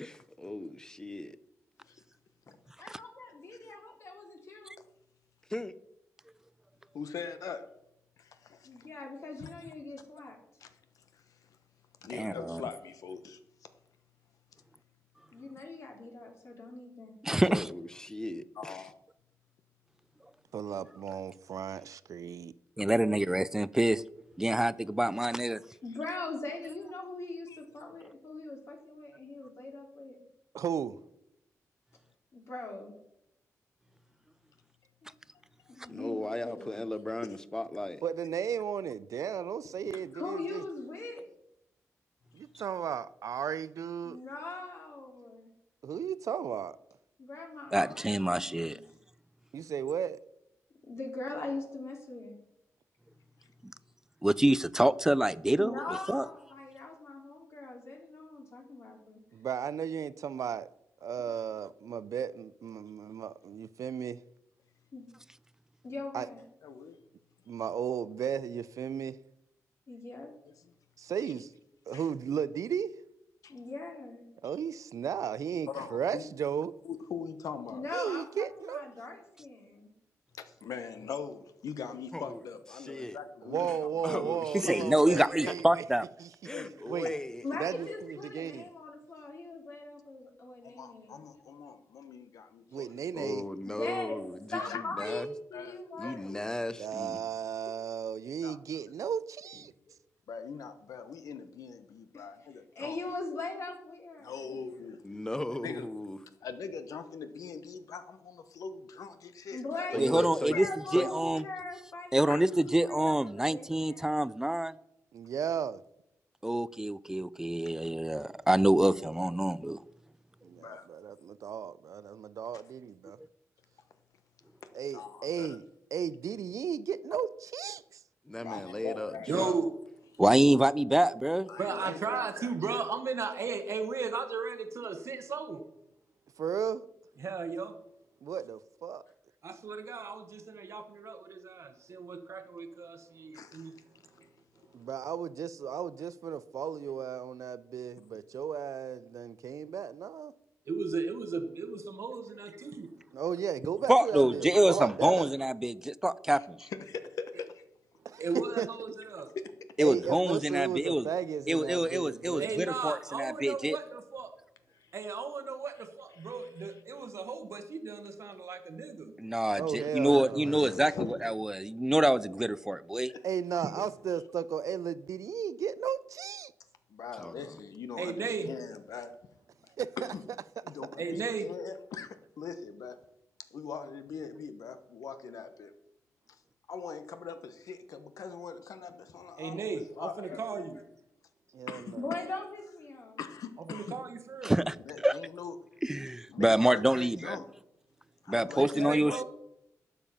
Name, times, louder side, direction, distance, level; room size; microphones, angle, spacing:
voice 1, 0.0-1.4 5.5-5.7 17.5-18.9 35.9-38.0 82.1-82.4 82.7-83.2 83.7-83.8 84.0-85.0 85.5-85.6 86.4-87.4 93.1-95.3 96.0-97.2 105.0-106.2 109.9-110.6 110.9-111.1 128.2-129.6 170.0-170.9 177.1-177.6, left 1 dB, 10° left, 0.7 m, -38 dB
voice 2, 2.8-4.7 8.6-10.4 15.3-17.1 25.8-30.2 32.3-32.9 35.7-36.8 40.1-41.2 44.0-45.5 47.2-49.0 50.8-52.3 55.5-59.2 61.2-61.3 64.9-65.0 65.8-66.4 69.9-70.3 73.5-74.2 77.7-79.9 84.1-84.2 87.4-91.1 92.7-92.8 93.8-94.2 94.5-95.2 95.5-96.3 99.9-100.0 102.1-102.3 102.5-104.6 109.5-112.3 112.7-114.2 191.9-193.2, left 3 dB, 50° left, 3.1 m, -41 dB
voice 3, 6.9-7.7 8.2-8.9 9.4-9.7 10.6-10.8 11.1-11.4 12.0-13.4 18.6-18.9 27.5-27.6 39.9-40.0 66.6-67.0 71.9-72.1 73.4-73.6 74.4-74.5 75.7-76.3 76.8-77.8 80.4-84.2 84.6-84.9 85.4-85.5 86.5-86.7 90.6-92.9 94.5-94.8 95.5-96.4 97.7-97.8 98.4-98.6 100.3-103.0 104.2-105.0 105.6-105.9 106.4-109.9 110.5-110.6 112.3-112.4 120.6-120.9 124.9-125.6 128.4-129.5 131.5-132.5 143.3-143.7 156.7-157.6 159.3-159.5 164.8-164.9 166.2-166.5 170.5-171.1 173.1-173.2 176.9-179.1 180.1-180.2 180.6-183.0 183.5-185.7 186.7-189.6 189.9-190.4 191.7-192.2 193.2-194.0 194.8-195.6 196.3-197.5 198.2-199.2, left 6 dB, 80° left, 1.1 m, -42 dB
voice 4, 12.1-12.6 17.2-17.7 22.8-24.0 24.4-25.6 47.7-48.8 53.6-53.7 54.2-55.8 56.1-56.2 84.7-86.1 109.9-110.7 110.9-111.4 112.1-114.7 116.4-119.8 130.2-131.5 153.9-156.7 159.8-161.1 161.5-163.8 169.2-173.1 194.4-194.7 195.0-195.2 195.8-197.4 198.3-199.2, right 1 dB, 10° right, 0.4 m, -27 dB
voice 5, 20.5-22.5 30.5-31.0 38.0-40.6 42.3-44.2 45.8-46.8 49.5-50.2 59.3-60.7 61.0-64.2 66.1-66.3 67.5-69.2 71.0-71.5 71.9-72.9 74.4-76.7 77.9-78.9 83.4-85.8 86.2-86.3 86.9-87.1 87.6-88.6 92.7-93.4 96.8-99.7 115.1-115.8 120.4-123.2 124.7-125.6 125.9-128.0 136.4-136.9 138.2-139.0 144.7-150.3 153.1-155.3 158.0-158.7 159.8-162.5 169.5-170.5 173.2-176.5 179.8-180.0 191.5-192.0, right 8 dB, 70° right, 0.5 m, -35 dB
voice 6, 129.3-129.7 131.6-135.6 137.2-137.8 139.4-143.8 150.7-152.9 158.2-159.3 162.4-164.3 164.9-169.2 173.6-173.9 178.0-178.5 181.0-181.5 189.4-190.8 193.7-194.5 198.5-199.2, right 5 dB, 55° right, 1.0 m, -36 dB
12.0 x 7.2 x 5.6 m
cardioid pair, 100°, 6 cm